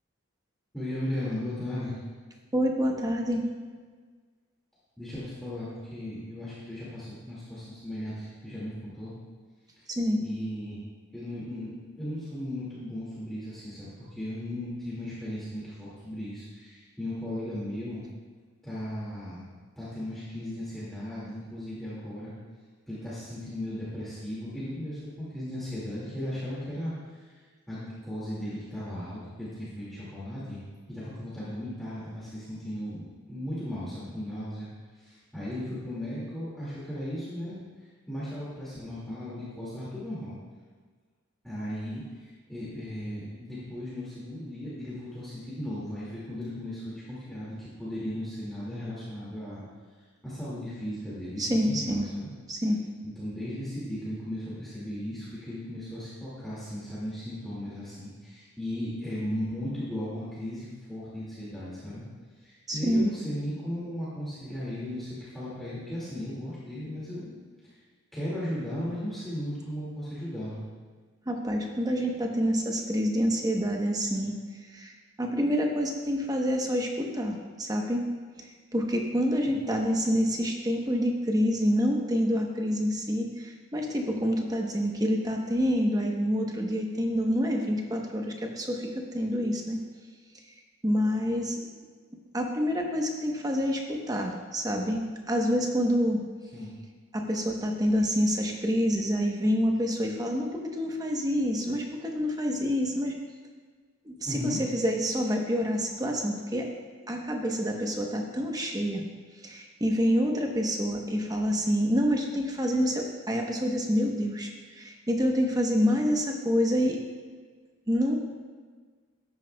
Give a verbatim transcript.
Oi, Gabriela, boa tarde. Oi, boa tarde. Deixa eu te falar, porque eu acho que tu já passou por uma situação semelhante, tu já me contou, Sim, e eu não, não- eu não sou muito bom sobre isso, assim, sabe? Porque eu não tive uma experiência muito forte sobre isso. E um colega meu tá, tá tendo umas crises de ansiedade, inclusive agora, ele tá se sentindo meio depressivo. Ele começou com uma crise de ansiedade que ele achava que era a glicose dele que estava alta, porque ele tinha comido chocolate, e tava com vontade de vomitar, tava se sentindo muito mal, sabe? Com náusea. Aí ele foi pro médico, achou que era isso, né? Mas estava pressão normal, glicose, estava tudo normal. Aí, eh, eh, depois, no segundo dia, ele voltou a sentir de novo. Aí foi quando ele começou a desconfiar de que poderia não ser nada relacionado à, à saúde física dele, e tudo sim, normal, sim, sabe? sim. Então, desde esse dia que ele começou a perceber isso, foi que ele começou a se tocar, assim, sabe, nos sintomas, assim. E é muito igual a uma crise forte de ansiedade, sabe? E aí eu não Sim. sei nem como aconselhar ele, não sei o que falar pra ele, porque assim, eu gosto dele, mas eu quero ajudá-lo, mas não sei muito como eu posso ajudá-lo. Rapaz, quando a gente tá tendo essas crises de ansiedade assim, a primeira coisa que tem que fazer é só escutar, sabe? Porque quando a gente tá nesse, nesses tempos de crise, não tendo a crise em si, mas tipo, como tu tá dizendo que ele tá tendo, aí no outro dia tendo, não é vinte e quatro horas que a pessoa fica tendo isso, né? Mas a primeira coisa que tem que fazer é escutar, sabe? Às vezes quando Sim, a pessoa está tendo assim essas crises, aí vem uma pessoa e fala, não, por que tu não faz isso? Mas por que tu não faz isso? Mas se uhum, você fizer isso, só vai piorar a situação, porque a cabeça da pessoa está tão cheia e vem outra pessoa e fala assim, não, mas tu tem que fazer no seu... Aí a pessoa diz, meu Deus, então eu tenho que fazer mais essa coisa e não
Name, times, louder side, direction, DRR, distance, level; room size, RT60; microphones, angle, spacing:
voice 1, 0.7-2.0 5.0-9.1 9.8-10.8 11.1-11.7 12.0-18.0 18.6-19.4 19.8-22.3 22.9-27.3 27.7-34.7 35.0-37.5 38.1-40.4 41.4-49.6 50.2-52.3 53.0-62.0 62.4-67.4 67.6-67.7 68.1-70.6 79.5-79.6 96.5-96.7 104.2-104.6, left 1 dB, ahead, -11 dB, 2.1 m, -36 dB
voice 2, 2.5-3.4 9.9-10.2 51.4-52.1 52.5-52.8 62.7-63.1 71.3-74.3 74.7-74.9 75.2-78.0 78.7-89.8 90.8-91.7 92.3-96.2 97.1-103.1 104.1-106.7 107.1-109.0 109.4-117.0 117.9-118.2, equal, 15° right, 1 dB, 1.0 m, -27 dB
13.0 x 9.6 x 2.3 m, 1.5 s
head